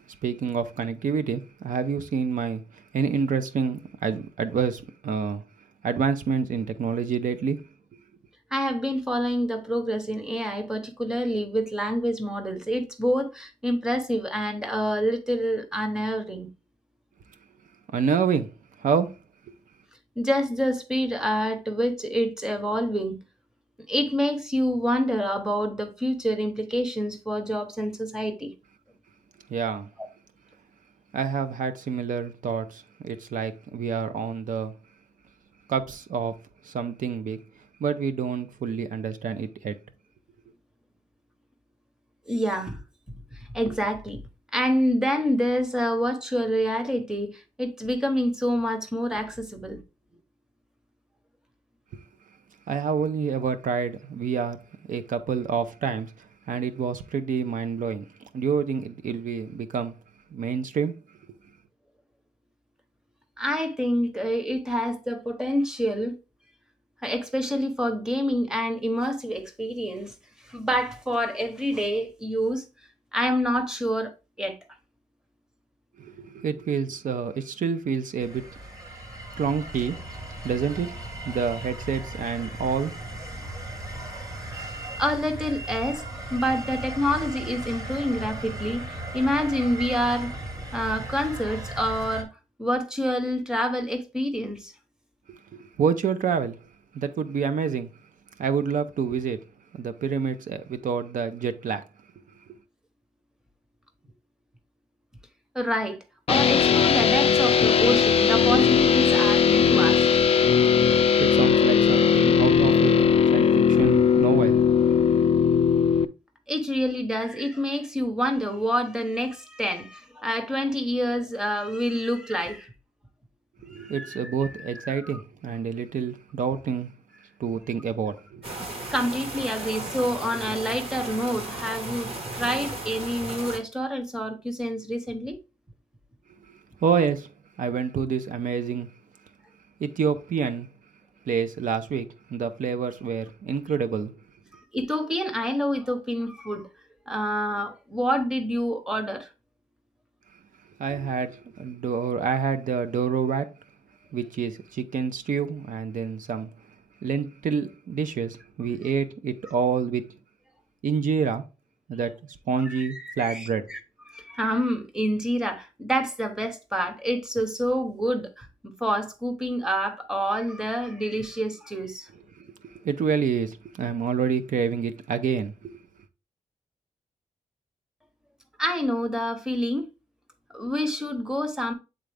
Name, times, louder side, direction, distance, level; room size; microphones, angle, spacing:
voice 1, 0.2-5.4 5.8-7.6 17.9-18.5 18.8-19.1 29.5-29.9 31.1-34.7 35.7-36.4 36.6-37.4 37.8-39.8 52.7-54.6 54.9-58.1 58.3-60.0 60.3-60.9 76.0-78.5 79.4-80.0 80.4-81.0 81.2-83.0 95.3-96.6 96.9-97.9 98.4-99.4 99.7-101.8 110.8-114.9 123.6-126.9 127.4-128.5 136.8-137.3 137.6-138.9 139.8-140.7 141.3-144.2 150.8-153.5 154.1-156.5 157.0-160.1 160.8-161.4 161.9-163.7 172.4-175.7, right 6 dB, 80° right, 0.7 m, -28 dB
voice 2, 8.5-16.5 20.2-23.2 23.9-28.5 42.3-42.8 43.5-44.2 44.5-49.8 63.4-66.2 67.0-70.1 70.5-72.6 73.1-74.6 83.4-83.6 85.0-86.0 86.3-88.8 89.1-90.3 90.7-92.3 92.6-94.7 105.5-106.0 106.3-110.1 116.5-122.7 123.8-125.1 128.6-135.4 144.7-146.7 147.1-149.3 162.6-163.8 164.1-172.1 178.6-179.9 180.5-181.7, equal, 5° right, 0.9 m, -27 dB
sound 1, 78.2-92.2, right 1 dB, 25° right, 1.2 m, -37 dB
sound 2, 106.3-116.0, left 7 dB, 45° left, 0.4 m, -19 dB
sound 3, 128.4-133.6, right 2 dB, 45° right, 1.7 m, -35 dB
8.0 x 3.8 x 3.4 m
wide cardioid pair, 175°, 13 cm